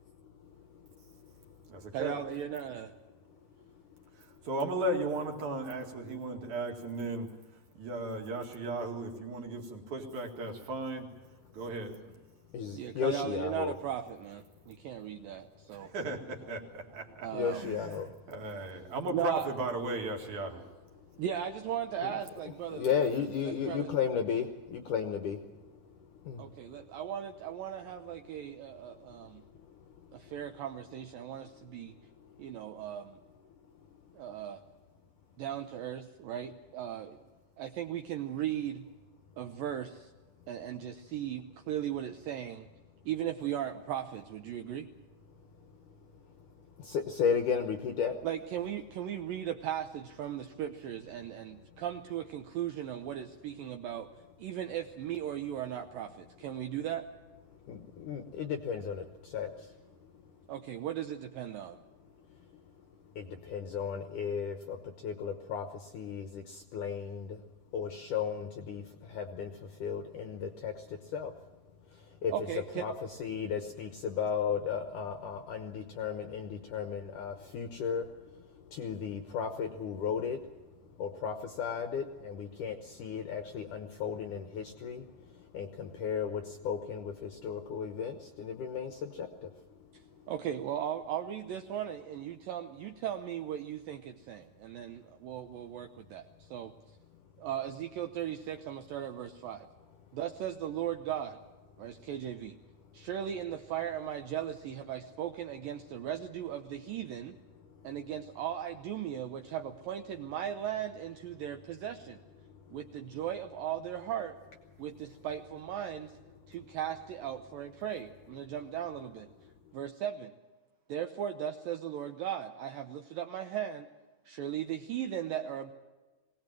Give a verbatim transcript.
That's a cat. You're not. So I'm gonna let Yohanathan ask what he wanted to ask, and then uh, Yashayahu, if you want to give some pushback, that's fine. Go ahead. Yeah, you're not a prophet, man. You can't read that. So. uh, Yashayahu. I'm a no, prophet, by the way, Yashayahu. Yeah, I just wanted to ask, like, brother. Yeah, you you, you, you claim to be. You claim to be. Okay, let, I wanted I want to have like a a, a, um, a fair conversation. I want us to be, you know, um, uh, down to earth, right? Uh, I think we can read a verse and, and just see clearly what it's saying, even if we aren't prophets. Would you agree? Say, say it again and repeat that. Like, can we can we read a passage from the scriptures and, and come to a conclusion on what it's speaking about, even if me or you are not prophets? Can we do that? It depends on the text. Okay, what does it depend on? It depends on if a particular prophecy is explained or shown to be have been fulfilled in the text itself. If okay, it's a prophecy that speaks about uh, uh, uh, undetermined, indeterminate uh, future to the prophet who wrote it or prophesied it, and we can't see it actually unfolding in history and compare what's spoken with historical events, then it remains subjective. Okay, well, I'll, I'll read this one, and you tell you tell me what you think it's saying, and then we'll we'll work with that. So, uh, Ezekiel thirty-six, I'm gonna start at verse five. Thus says the Lord God. Where's K J V? Surely in the fire of my jealousy have I spoken against the residue of the heathen and against all Idumea, which have appointed my land into their possession, with the joy of all their heart, with despiteful minds, to cast it out for a prey. I'm going to jump down a little bit. Verse seven. Therefore thus says the Lord God, I have lifted up my hand, surely the heathen that are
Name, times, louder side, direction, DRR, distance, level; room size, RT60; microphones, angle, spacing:
voice 1, 1.9-2.9 12.7-15.4 15.7-15.9 17.2-17.6 19.1-19.5 21.2-23.9 26.4-29.4 30.1-32.0 32.4-33.2 34.1-34.6 35.4-37.2 37.6-38.9 39.4-40.1 40.5-42.7 43.1-44.9 48.2-54.1 54.4-57.1 60.5-61.8 72.3-72.9 89.9-90.0 90.3-96.7 97.4-99.7 100.1-101.4 101.8-102.6 102.9-107.4 107.8-112.2 112.7-114.4 114.8-116.2 116.5-119.3 119.7-120.3 120.9-123.9 124.3-125.7, right 10 dB, 75° right, 6 dB, 2.1 m, -37 dB
voice 2, 4.1-7.3 7.7-11.1 11.5-12.1 15.7-20.7, right 2 dB, 50° right, 2 dB, 3.1 m, -36 dB
voice 3, 12.5-13.7 17.3-18.1 22.0-22.1 22.7-25.4 26.3-26.4 46.8-48.1 57.7-59.0 59.3-59.5 63.2-64.8 65.0-65.7 65.9-67.3 67.7-68.8 69.1-69.5 69.8-70.7 71.1-71.3 72.2-72.3 72.8-72.9 73.2-78.0 78.7-80.4 81.0-85.0 85.5-89.3, left 7 dB, 70° left, 6 dB, 2.0 m, -34 dB
21.0 x 18.5 x 7.5 m, 1.2 s
omnidirectional pair, 4.9 m